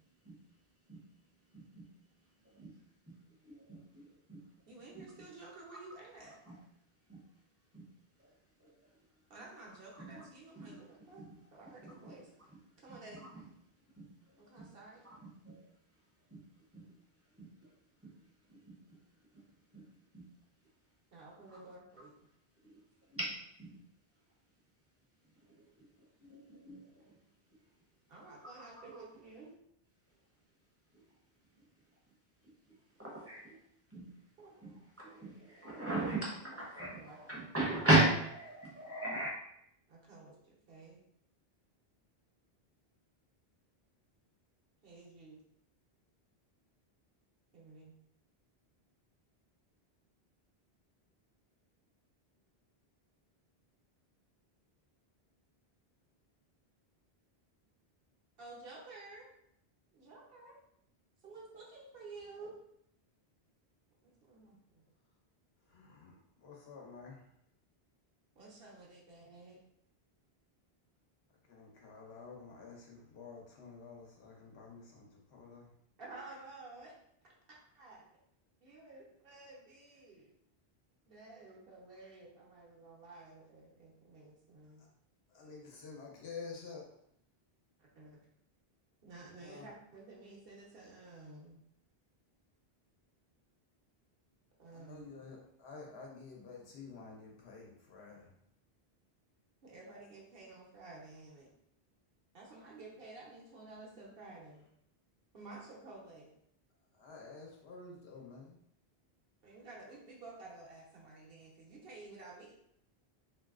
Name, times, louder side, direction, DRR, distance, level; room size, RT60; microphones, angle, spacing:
voice 1, 1.5-1.8 2.6-2.7 3.1-3.2 3.4-4.0 4.3-4.4 6.5-6.6 7.1-7.2 7.7-7.8 10.0-10.2 10.6-10.8 11.2-11.3 12.0-12.1 14.0-14.1 15.0-15.2 15.4-15.6 16.3-16.4 16.7-16.8 17.4-17.5 18.5-19.0 19.7-19.8 20.1-20.2 21.5-21.6 22.6-22.8 23.1-23.3 23.6-23.7 25.6-25.7 26.2-26.8 28.6-28.7 28.9-29.0 33.0-33.6 33.9-34.1 34.6-34.7 35.0-39.3, right 2 dB, 15° right, -5 dB, 0.6 m, -35 dB
voice 2, 4.7-6.4 9.3-11.2 11.5-12.3 12.8-13.2 14.4-15.0 21.1-22.3 28.1-29.6 34.4-34.7 35.7-36.1 36.7-37.5 39.9-41.0 44.8-45.4 47.5-47.9 58.4-59.3 59.9-60.6 61.2-62.5 64.0-64.8 68.4-69.6 76.0-77.0 77.5-78.0 78.6-80.3 81.1-84.8 87.8-88.2 89.0-91.6 94.6-95.0 99.6-101.5 102.3-104.7 105.3-106.3 109.4-112.5, right 3 dB, 65° right, -3 dB, 1.0 m, -52 dB
voice 3, 65.6-67.3 71.3-75.7 84.7-84.9 85.3-86.9 89.4-89.7 94.7-98.3 106.9-108.6, left 4 dB, 80° left, -1 dB, 1.0 m, -50 dB
3.0 x 2.6 x 2.4 m, 0.72 s
omnidirectional pair, 1.0 m